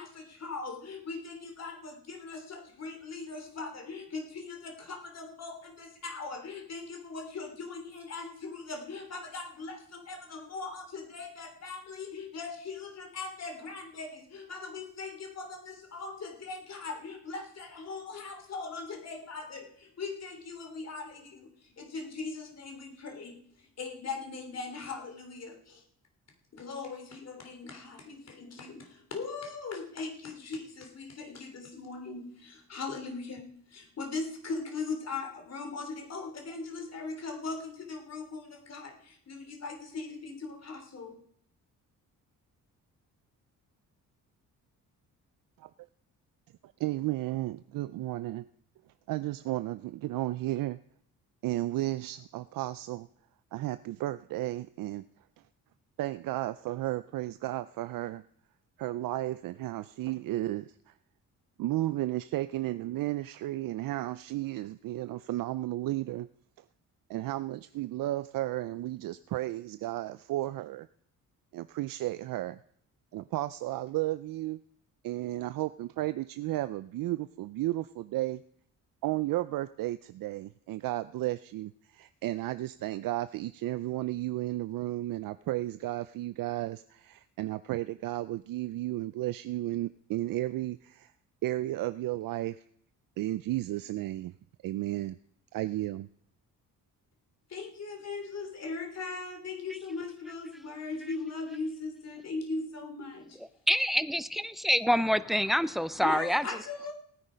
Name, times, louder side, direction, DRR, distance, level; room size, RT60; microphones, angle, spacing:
voice 1, 0.0-25.8 26.5-41.2 97.5-103.4 106.0-106.9, left 4 dB, 50° left, 4 dB, 3.3 m, -40 dB
voice 2, 46.8-48.5 49.1-50.8 51.4-53.1 53.5-55.0 56.0-58.2 58.8-60.9 61.6-66.3 67.1-70.9 71.5-72.6 73.1-74.6 75.0-78.4 79.0-91.1 91.4-92.6 93.2-94.3 94.6-95.2 95.5-96.1, right 16 dB, 75° right, 13 dB, 0.5 m, -33 dB
voice 3, 103.7-106.5, equal, ahead, 15 dB, 0.6 m, -26 dB
18.0 x 9.6 x 5.1 m, 0.64 s
cardioid pair, 110°, 34 cm